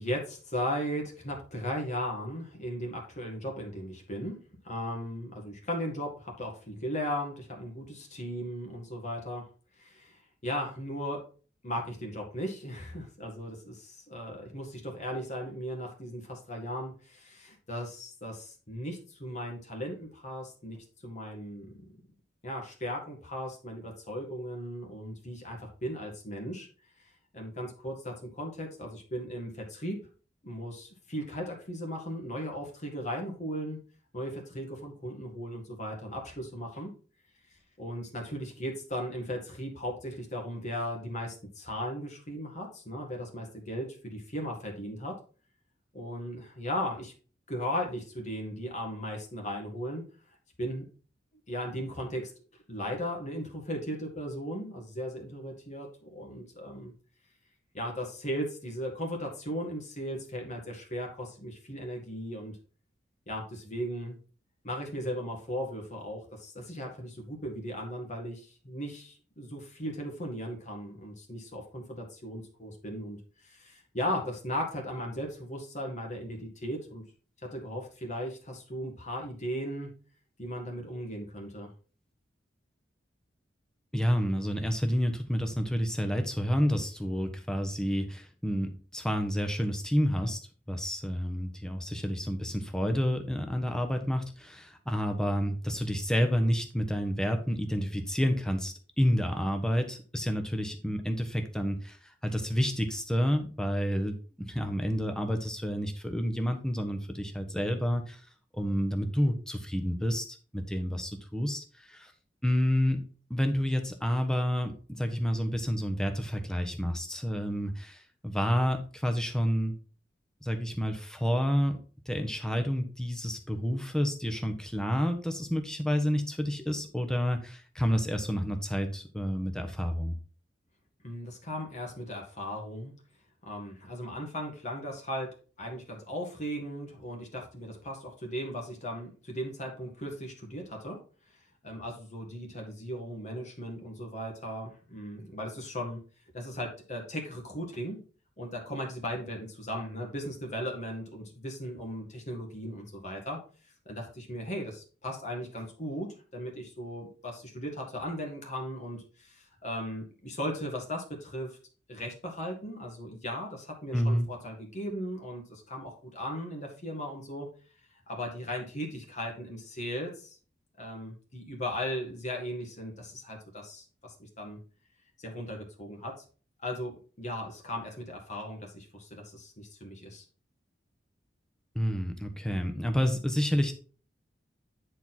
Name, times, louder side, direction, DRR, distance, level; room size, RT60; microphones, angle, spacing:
voice 1, 0.0-9.5 9.8-11.2 11.6-20.8 21.0-21.7 22.4-26.7 27.3-30.0 30.4-33.8 34.1-36.9 37.5-45.2 45.9-47.1 47.5-50.0 50.6-50.9 51.5-52.3 52.7-56.9 57.7-62.5 63.3-64.2 64.6-77.0 77.4-80.0 80.4-81.7 131.0-132.9 133.4-141.0 141.3-146.0 146.3-148.0 148.4-153.4 153.9-161.6 161.9-167.5 168.1-170.4 170.8-174.6 175.2-176.2 176.6-180.2, equal, 40° left, 1 dB, 1.9 m, -37 dB
voice 2, 83.9-90.4 90.7-102.0 102.2-108.2 108.5-110.3 110.5-112.1 112.4-119.7 120.4-121.8 122.1-130.2 163.9-164.3 181.7-183.7, equal, 5° left, 5 dB, 1.2 m, -29 dB
9.9 x 4.6 x 4.2 m, 0.39 s
head